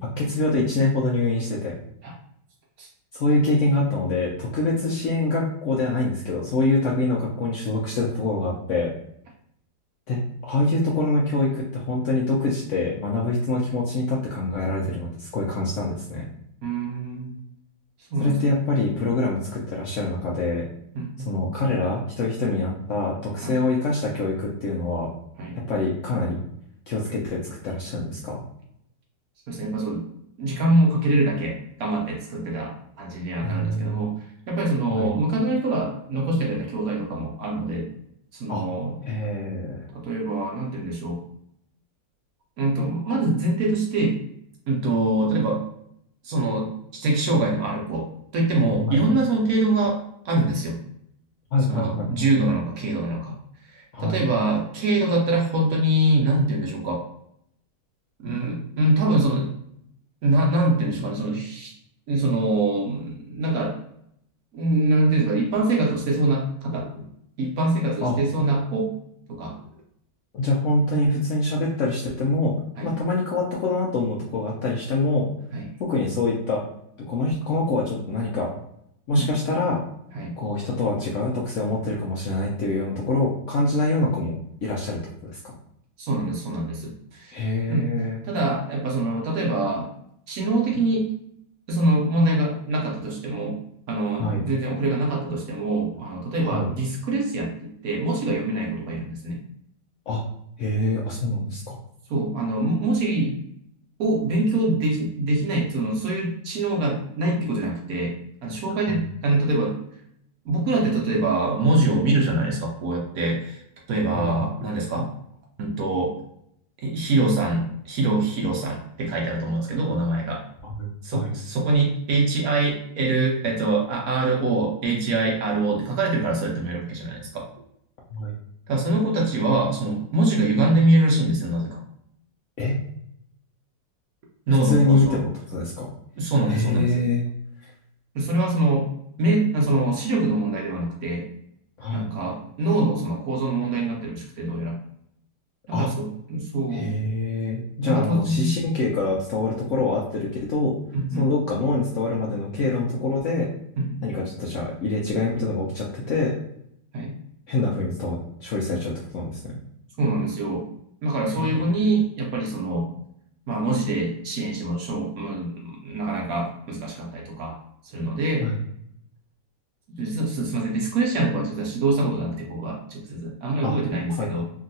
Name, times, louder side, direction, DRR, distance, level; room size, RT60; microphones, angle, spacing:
voice 1, 0.2-1.8 3.1-8.9 10.1-16.3 18.2-20.7 21.2-25.1 25.7-26.4 26.9-28.4 33.4-34.0 34.9-35.1 38.5-38.6 39.1-39.9 48.8-49.0 51.5-52.1 53.9-54.2 68.0-68.2 70.3-72.6 72.8-75.3 75.8-76.6 77.0-78.5 79.1-79.8 80.4-85.5 87.3-88.2 94.2-94.4 96.4-96.7 100.1-100.2 100.6-101.8 108.9-109.0 114.1-114.3 120.6-121.3 128.1-128.3 132.6-132.8 134.6-135.9 136.5-137.2 137.6-137.7 141.8-142.1 145.7-145.9 146.7-150.7 151.2-153.5 154.0-156.3 157.5-159.5 161.4-161.6 168.4-168.6 173.6-173.8 174.2-174.4, left 2 dB, 90° left, -3 dB, 0.6 m, -25 dB
voice 2, 16.6-17.3 18.1-18.4 20.9-21.3 23.4-23.6 25.4-25.6 29.5-30.0 30.4-37.9 38.3-39.0 39.9-41.2 42.6-44.2 44.7-45.7 46.2-48.1 48.3-50.8 51.7-53.4 53.6-57.0 58.2-59.5 60.2-61.7 62.1-63.8 64.5-67.1 67.4-68.9 69.3-69.6 72.8-73.0 75.5-75.7 79.1-79.4 80.1-80.3 86.0-87.4 87.7-87.9 88.2-89.9 90.3-91.1 91.7-93.6 93.9-99.4 102.1-103.4 104.0-108.2 108.4-109.8 110.5-113.6 113.9-115.1 115.6-116.1 116.8-120.4 121.0-127.5 128.7-131.8 134.5-135.3 135.5-135.6 136.2-137.0 138.1-138.9 139.2-141.3 141.9-144.8 145.7-147.0 147.8-148.5 150.9-151.3 153.8-154.0 156.9-157.1 160.0-160.7 161.0-162.9 163.5-167.6 167.8-168.5 169.9-174.4, right 2 dB, 65° right, -1 dB, 1.0 m, -24 dB
2.9 x 2.7 x 2.6 m, 0.73 s
omnidirectional pair, 1.9 m